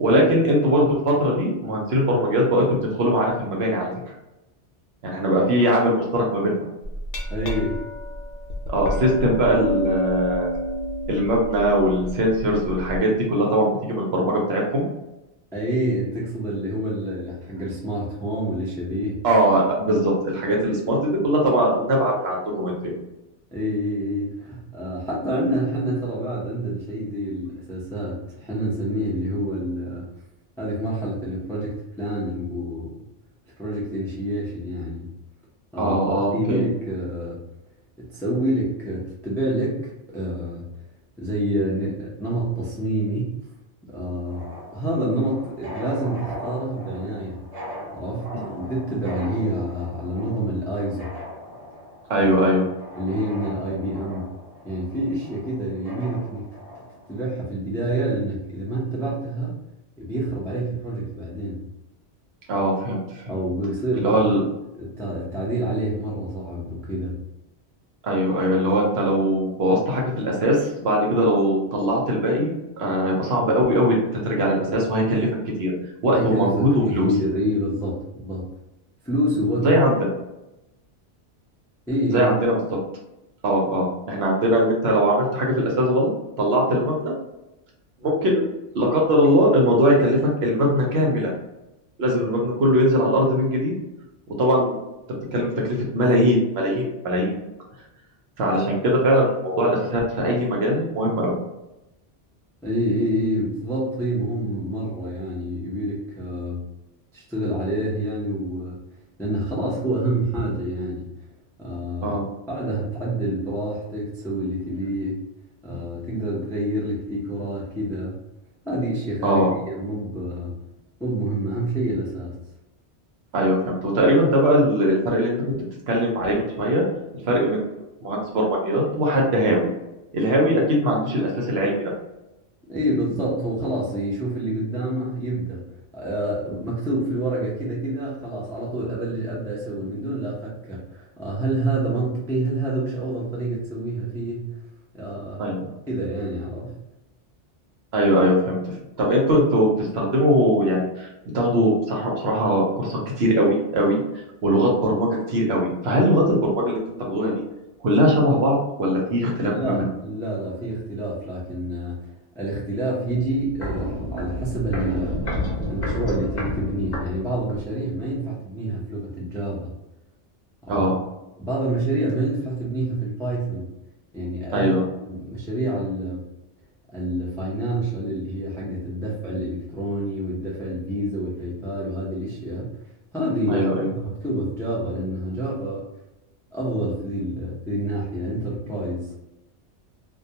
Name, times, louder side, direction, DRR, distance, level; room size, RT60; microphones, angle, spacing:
voice 1, 0.0-3.9 5.0-6.6 8.7-10.7 11.1-14.8 19.2-22.9 35.8-36.6 48.3-48.5 52.1-52.7 62.5-63.3 64.0-64.4 68.0-75.3 75.6-75.7 76.0-77.1 79.6-80.1 82.1-82.6 83.4-86.1 86.4-87.1 88.0-88.5 88.7-91.3 92.0-93.7 94.4-94.8 95.3-97.3 98.4-101.4 112.0-112.2 119.2-119.5 123.3-125.4 125.9-126.8 127.3-127.6 128.0-129.7 130.1-131.9 145.4-145.7 147.9-151.1 151.3-154.0 154.4-157.3 157.8-159.7 170.7-171.0 174.5-174.8 183.5-183.9, equal, 65° right, -1 dB, 0.9 m, -21 dB
Glass, 6.8-13.0, equal, 85° left, 0.9 m, -29 dB
voice 2, 7.3-7.8 15.5-19.2 23.5-30.1 30.6-33.0 33.6-35.1 35.7-37.4 38.0-40.6 41.2-43.4 43.8-47.4 47.9-51.1 52.2-52.3 53.0-54.3 54.6-56.4 57.1-59.5 60.0-61.6 63.3-64.3 64.8-67.2 76.1-78.5 79.0-79.7 81.9-82.3 102.6-106.6 107.1-108.8 109.2-111.1 111.6-112.2 112.5-115.2 115.6-118.2 118.6-120.5 121.0-122.3 132.7-135.6 135.9-144.5 144.9-145.4 145.9-146.8 159.5-162.0 162.4-165.2 165.7-169.7 170.6-170.9 171.4-173.7 174.1-174.7 175.1-176.2 176.9-182.7 183.1-185.8 186.5-189.1, right 1 dB, 5° left, -5 dB, 0.4 m, -27 dB
sound 1, 44.2-57.2, equal, 40° right, 0.7 m, -39 dB
Walk footsteps, 163.0-167.7 168.0-168.1, equal, 45° left, 0.8 m, -29 dB
2.3 x 2.2 x 2.7 m, 0.94 s
omnidirectional pair, 1.2 m